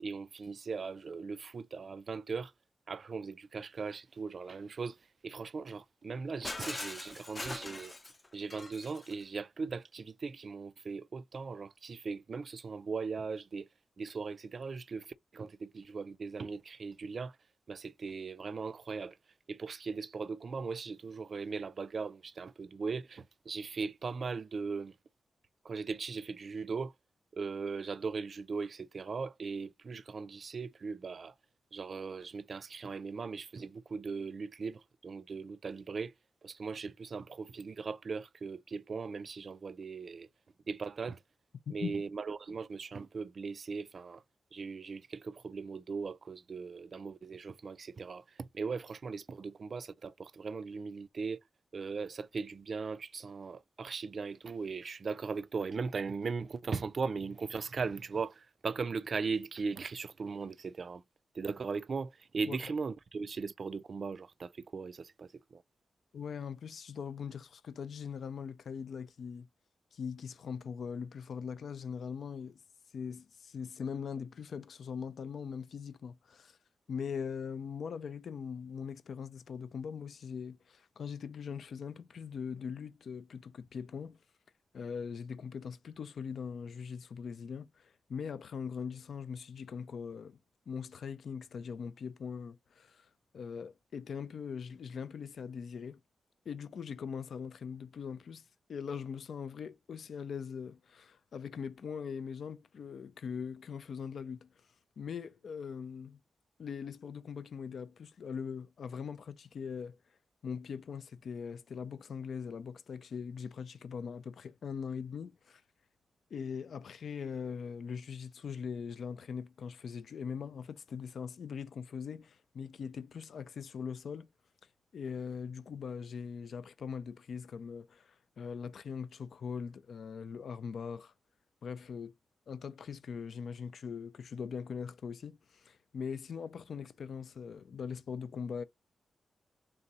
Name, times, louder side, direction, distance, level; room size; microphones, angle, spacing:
voice 1, 0.0-2.5 2.9-5.0 5.2-7.9 8.3-13.7 14.0-17.4 17.7-19.2 19.5-25.0 25.6-26.9 27.3-31.3 31.7-36.1 36.4-40.3 40.7-41.2 41.7-44.2 44.5-51.4 51.7-61.0 61.3-65.6, right 4 dB, 55° right, 0.3 m, -39 dB
Shatter, 6.4-9.2, left 2 dB, 30° left, 0.6 m, -42 dB
voice 2, 66.1-69.5 69.9-72.6 72.9-76.6 76.9-84.2 84.7-90.4 90.7-96.0 96.5-104.5 105.0-106.2 106.6-110.0 110.4-115.6 116.3-124.3 124.9-131.1 131.6-132.1 132.5-138.6, left 6 dB, 75° left, 0.4 m, -41 dB
3.7 x 2.8 x 4.1 m
cardioid pair, 85°, 0 cm